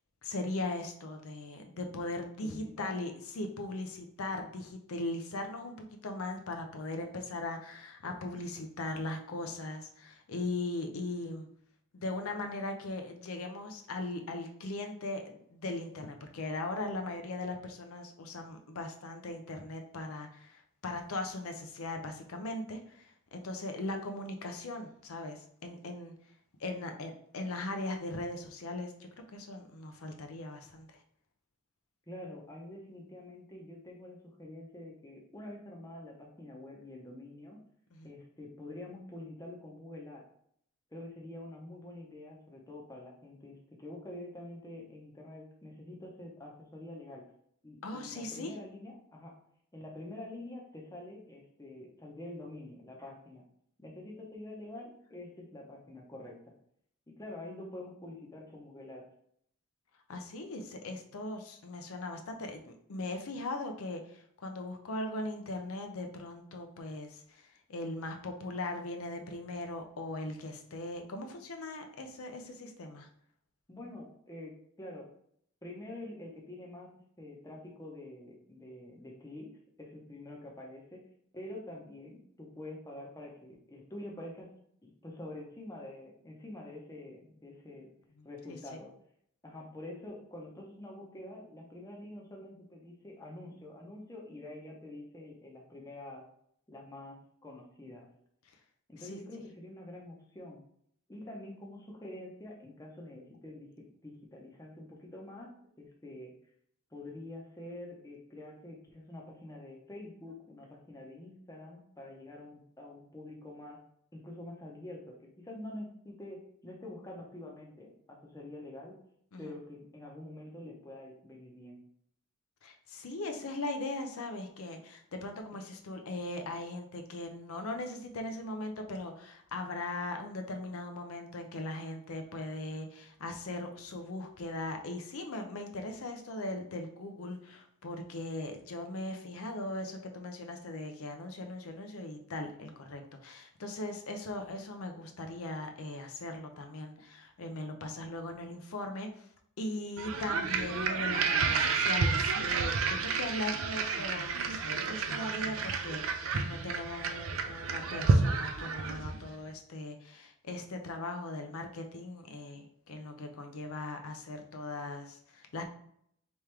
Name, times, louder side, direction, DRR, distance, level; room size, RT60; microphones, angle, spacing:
voice 1, 0.2-11.5 11.9-26.1 26.6-31.0 37.9-38.1 47.8-48.5 60.1-73.1 99.0-99.2 119.3-119.5 122.6-149.3 149.6-165.6, left 2 dB, 80° left, 5 dB, 0.5 m, -39 dB
voice 2, 2.4-3.0 32.1-37.7 38.0-40.2 40.9-47.3 47.6-49.4 49.7-53.4 53.8-56.4 57.2-59.1 73.7-75.1 75.6-81.1 81.3-84.6 84.8-87.9 88.2-88.9 89.4-96.2 96.7-98.1 98.9-100.6 101.1-106.3 106.9-113.8 114.1-119.0 119.4-121.8, left 1 dB, 15° left, -1 dB, 0.6 m, -46 dB
sound 1, 150.0-159.3, right 4 dB, 70° right, 0.5 m, -30 dB
3.5 x 3.0 x 3.3 m, 0.68 s
head